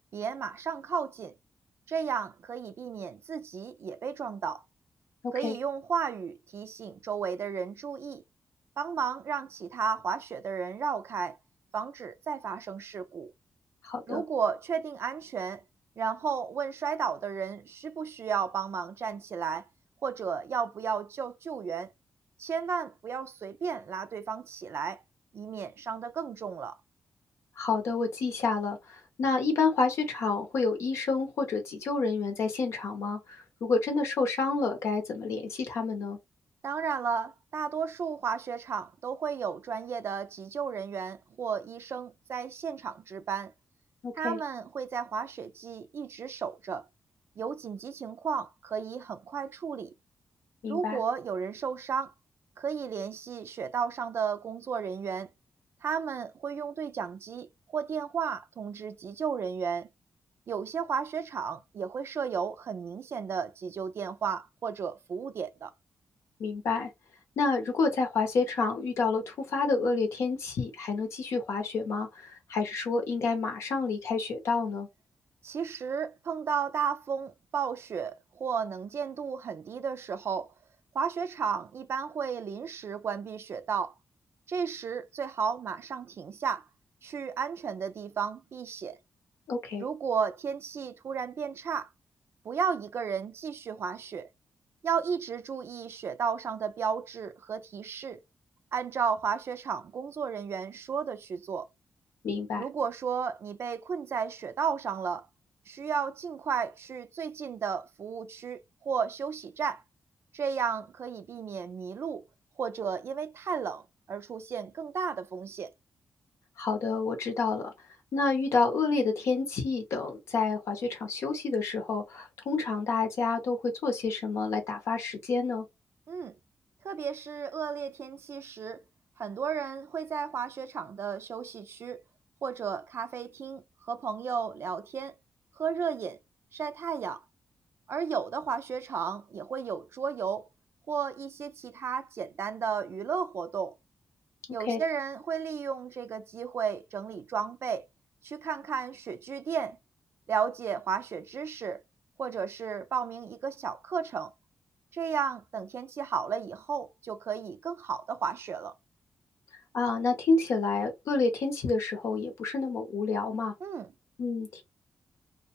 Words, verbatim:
别马上靠近，这样可以避免自己也被撞倒。可以 OK， 用话语提醒周围的人注意，帮忙让其他滑雪的人绕开，防止再发生事故。好如的，果确定安全，然后问摔倒的人需不需要帮忙站起来，或者要不要救救援。千万不要随便拉对方起来，以免伤得更重了。好的，我记下了。那一般滑雪场会有医生或者急救人员在现场吗？如果真的受伤了，该怎么联系他们呢？当然了，大多数滑雪场都会有专业的急救人员或医生在现场值班，他 OK， 们会在滑雪季一直守着，有紧急情况可以很快处理。如明白。果有人受伤，可以联系雪道上的工作人员，他们会用对讲机或电话通知急救人员。有些滑雪场也会设有很明显的急救电话或者服务点的。明白。那如果在滑雪场遇到了突发的恶劣天气，还能继续滑雪吗？还是说应该马上离开雪道呢？其实碰到大风、暴雪或能见度很低的时候，滑雪场一般会临时关闭雪道，这时最好马上停下，去安全的地方避险。OK，如果天气突然变差，不要一个人继续滑雪，要一直注意雪道上的标志和提示，按照滑雪场工作人员说的去做。明白。如果说你被困在雪道上了，需要尽快去最近的服务区或休息站，这样可以避免迷路或者因为太冷而出现更大的风险。好的，我知道了。那遇到恶劣的天气等，在滑雪场休息的时候，通常大家都会做些什么来打发时间呢？嗯，特别是恶劣天气时，很多人会在滑雪场的休息区或者咖啡厅和朋友聊天、喝热饮、晒太阳。而有的滑雪场也会有桌游或一些其他简单的娱乐活动。有些 OK， 人会利用这个机会整理装备，去看看雪具店，了解滑雪知识，或者是报名一个小课程，这样等天气好了以后，就可以更好的滑雪了。啊，那听起来恶劣天气的时候也不是那么无聊嘛。嗯，嗯，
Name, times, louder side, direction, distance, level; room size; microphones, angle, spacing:
voice 1, 0.1-1.3 1.9-4.6 5.3-8.2 8.8-11.4 11.7-13.3 14.1-15.6 16.0-19.7 20.0-21.9 22.4-25.0 25.3-26.8 36.6-43.5 44.2-46.8 47.4-49.9 50.7-52.1 52.6-55.3 55.8-57.5 57.7-59.9 60.5-65.7 75.4-80.5 80.9-83.9 84.5-86.6 87.0-89.0 89.8-91.9 92.4-94.3 94.8-98.2 98.7-101.7 102.6-105.3 105.7-109.8 110.3-112.2 112.6-113.8 114.1-115.7 126.1-126.3 126.8-128.8 129.2-132.0 132.4-135.1 135.6-136.2 136.5-137.2 137.9-140.5 140.9-143.7 144.5-147.9 148.2-149.8 150.3-151.8 152.2-154.3 154.9-158.7 163.6-163.9, right 6 dB, 60° right, 0.4 m, -33 dB
voice 2, 13.8-14.2 27.6-36.2 44.0-44.4 50.6-51.0 66.4-66.9 67.4-74.9 89.5-89.8 102.2-102.7 116.6-117.7 118.1-125.6 144.6-144.8 159.7-163.5 164.2-164.6, left 4 dB, 75° left, 0.8 m, -29 dB
2.2 x 2.2 x 2.9 m
supercardioid pair, 50°, 5 cm